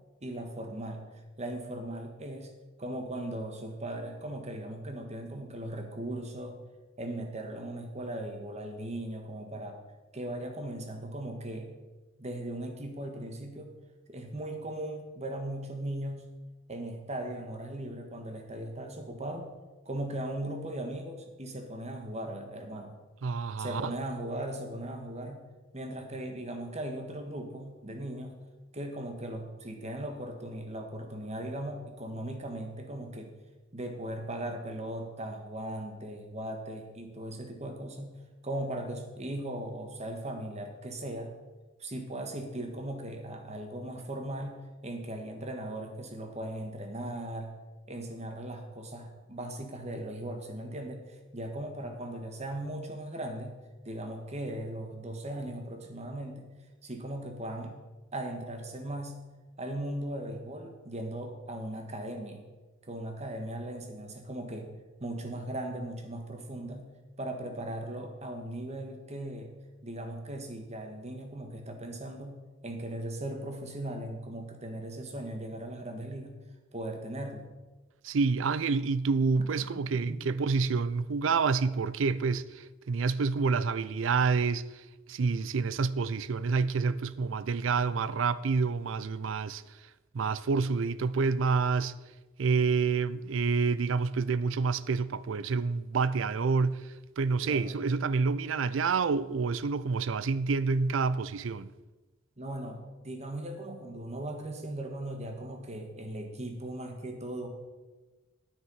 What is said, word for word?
y la formal. La informal es como cuando sus padres como que digamos que no tienen como que los recursos en meterlo en una escuela de béisbol al niño, como para que vaya comenzando como que desde un equipo al principio. Es muy común ver a muchos niños en estadios, en horas libres, cuando el estadio está desocupado, como que a un grupo de amigos y se ponen a jugar, hermano. Se Ajá. ponen a jugar, se ponen a jugar, mientras que digamos que hay otro grupo de niños que como que lo- si tienen la oportuni- la oportunidad, digamos, económicamente, como que de poder pagar pelotas, guantes, guantes y todo ese tipo de cosas, como para que su hijo o sea el familiar que sea, sí pueda asistir como que a algo más formal en que hay entrenadores que sí lo pueden entrenar, enseñarle las cosas básicas del béisbol, ¿sí me entiendes? Ya como para cuando ya sean mucho más grandes, digamos que de los doce años aproximadamente, sí como que puedan adentrarse más al mundo del béisbol yendo a una academia, que una academia la enseñanza es como que mucho más grande, mucho más profunda, para prepararlo a un nivel que, digamos que si ya el niño como que está pensando en querer ser profesional, en como que tener ese sueño, en llegar a las grandes ligas, poder tenerlo. Sí, Ángel, ¿y tú pues como que qué posición jugabas y por qué? Pues tenías pues como las habilidades, si, si en estas posiciones hay que ser pues como más delgado, más rápido, más, más, más forzudito, pues más, eh, eh, digamos pues de mucho más peso para poder ser un bateador, pues no sé, ¿eso, eso también lo miran allá o, o es uno como se va sintiendo en cada posición? No, no, digamos ya como cuando uno va creciendo, hermano, ya como que el equipo más que todo.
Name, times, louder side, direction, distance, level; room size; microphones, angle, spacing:
voice 1, 0.2-1.0 1.4-2.5 2.8-6.6 7.0-9.8 10.1-11.7 12.2-13.7 14.1-16.3 16.7-19.5 19.8-22.9 23.6-25.4 25.7-28.4 28.7-33.3 33.7-38.2 38.4-41.3 41.8-47.5 47.9-53.6 53.8-56.5 56.8-57.8 58.1-59.2 59.6-62.4 62.8-64.7 65.0-66.9 67.2-69.5 69.8-76.4 76.7-77.4 79.5-80.2 97.4-97.8 102.4-107.5, right 1 dB, 35° right, 1.5 m, -38 dB
voice 2, 23.2-23.9 78.0-84.6 85.1-89.6 90.1-91.9 92.4-96.8 97.2-101.7, right 4 dB, 70° right, 0.4 m, -28 dB
9.5 x 9.2 x 5.6 m
head